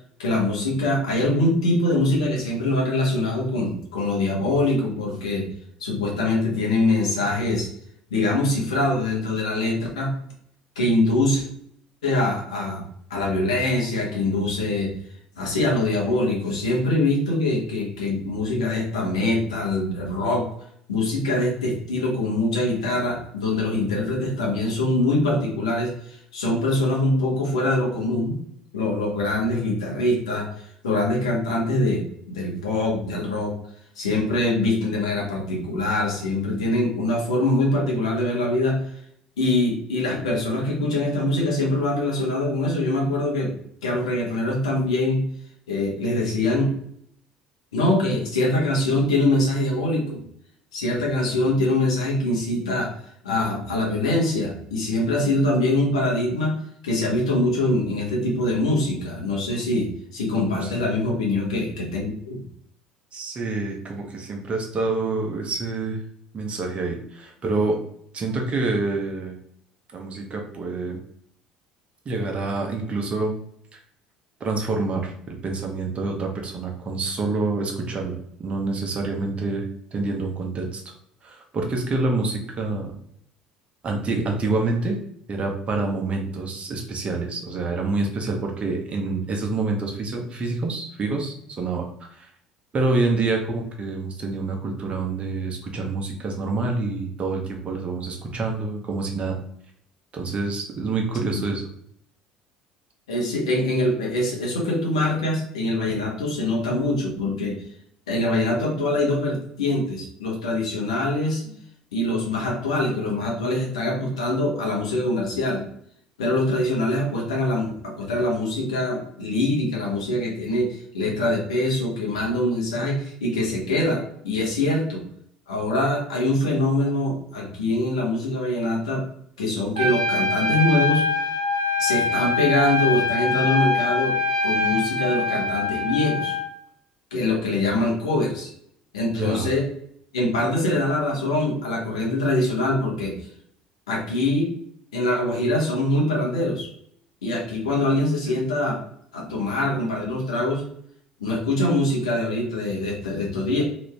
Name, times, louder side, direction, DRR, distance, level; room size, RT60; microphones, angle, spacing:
voice 1, 0.2-5.5 5.8-7.7 8.1-10.1 10.8-11.5 12.0-14.9 15.4-20.5 20.9-28.4 28.7-30.5 30.8-33.5 34.0-38.8 39.4-43.5 43.8-45.3 45.7-46.7 47.7-50.3 50.7-52.9 53.2-56.6 56.8-62.4 101.3-101.4 103.1-107.6 108.1-111.5 111.9-115.7 116.2-125.0 125.5-129.0 129.4-131.1 131.8-134.2 134.4-136.4 137.1-138.5 138.9-139.7 140.1-143.3 143.9-144.5 144.9-146.7 147.2-148.8 149.1-150.6 151.2-153.6, left 1 dB, 75° left, -1 dB, 0.9 m, -23 dB
voice 2, 63.1-66.0 66.3-67.8 68.1-69.4 69.9-71.0 72.0-73.3 74.4-79.7 79.9-80.9 81.2-82.9 83.8-85.0 85.3-92.3 92.7-99.4 100.1-101.7 139.1-139.5, right 3 dB, 35° right, 1 dB, 0.9 m, -27 dB
Trumpet, 129.7-136.5, left 3 dB, 80° right, 0.6 m, -23 dB
2.9 x 2.6 x 3.3 m, 0.68 s
figure-of-eight pair, 60°, 3 cm